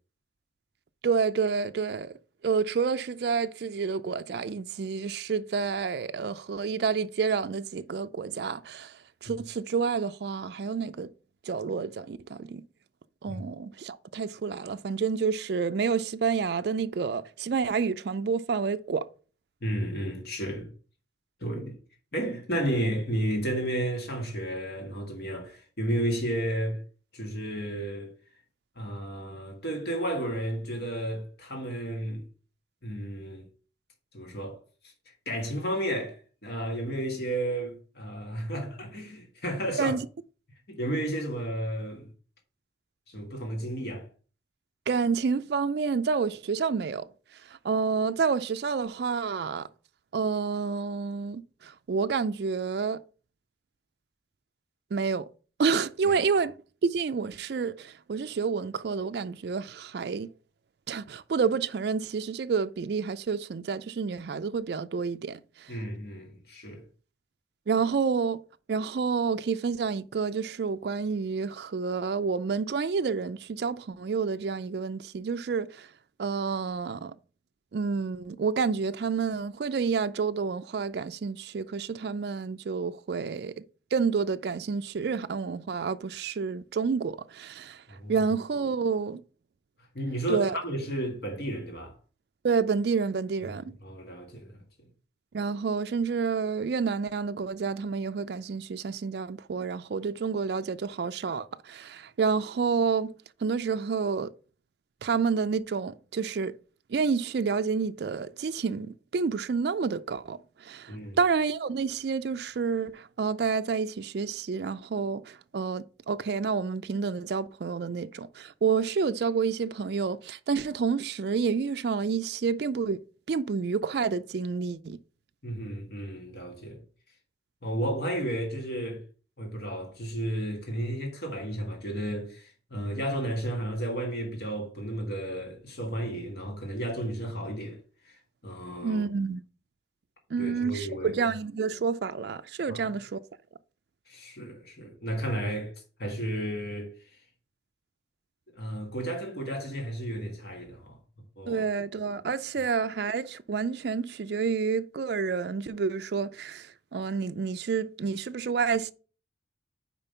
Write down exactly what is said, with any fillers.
对对对，呃，除了是在自己的国家，以及是在呃和意大利接壤的几个国家，除嗯此之外的话，还有哪个角落讲意大利语？嗯哦，想不太出来了。反正就是没有西班牙的那个西班牙语传播范围广。嗯嗯，是。对，哎，那你你在那边上学，然后怎么样？有没有一些就是呃，对对外国人觉得他们嗯怎么说，感情方面呃有没有一些呃小感情有没有一些什么什么不同的经历啊？感情方面，在我学校没有。呃，在我学校的话，嗯、我感觉没有，因为因为毕竟我是我是学文科的，我感觉还不得不承认，其实这个比例还确实存在，就是女孩子会比较多一点。嗯嗯，是。然后，然后可以分享一个，就是我关于和我们专业的人去交朋友的这样一个问题，就是，呃，嗯，我感觉他们会对亚洲的文化感兴趣，可是他们就会更多的感兴趣日韩文化，而不是中国。然哦，后，你你说的对，他们是本地人对吧？对，本地人，本地人。哦，了解了解。然后甚至越南那样的国家，他们也会感兴趣，像新加坡，然后对中国了解就好少啊。然后很多时候，他们的那种就是愿意去了解你的激情，并不是那么的高。当嗯然，也有那些就是呃，大家在一起学习，然后呃，OK，那我们平等的交朋友的那种。我是有交过一些朋友，但是同时也遇上了一些并不并不愉快的经历。嗯哼嗯，了解。哦，我我还以为就是我也不知道，就是肯定一些刻板印象吧，觉得呃亚洲男生好像在外面比较不那么的受欢迎，然后可能亚洲女生好一点。嗯，嗯对，所以嗯，是有这我以为样一个说法了，是有这样的啊，说法了。是是，那看来还是呃国家跟国家之间还是有点差异的哈。然后对对，而且还取完全取决于个人，就比如说，嗯、你你是你是不是外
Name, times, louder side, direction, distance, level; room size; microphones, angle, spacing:
voice 1, 1.0-2.1 2.4-8.9 9.2-11.1 11.5-12.6 13.2-19.1 39.8-40.0 44.9-47.1 47.6-49.7 50.1-53.0 54.9-55.3 55.6-56.5 56.8-60.3 60.9-65.7 67.7-68.4 68.7-75.9 76.2-77.1 77.7-83.6 83.9-87.8 88.1-89.2 90.3-90.6 92.4-93.7 95.3-103.1 103.4-104.3 105.0-106.6 106.9-123.0 123.3-125.0 138.8-139.4 140.3-143.2 151.5-156.7 156.9-158.9, right 5 dB, 60° right, 0.4 m, -29 dB
voice 2, 19.6-20.7 21.4-21.8 22.1-26.8 27.1-28.1 28.8-32.2 32.8-33.5 34.1-34.6 34.8-34.9 35.3-39.9 40.7-42.1 43.1-44.1 56.0-56.4 65.7-66.8 87.9-88.3 90.0-92.0 93.4-94.6 110.9-111.2 125.4-126.8 127.6-129.0 129.4-137.8 138.1-138.2 138.4-139.0 140.4-141.1 142.7-142.8 144.1-145.7 146.0-146.9 148.6-151.0 151.4-151.6, right 1 dB, 55° left, 1.7 m, -33 dB
5.2 x 4.9 x 5.5 m
head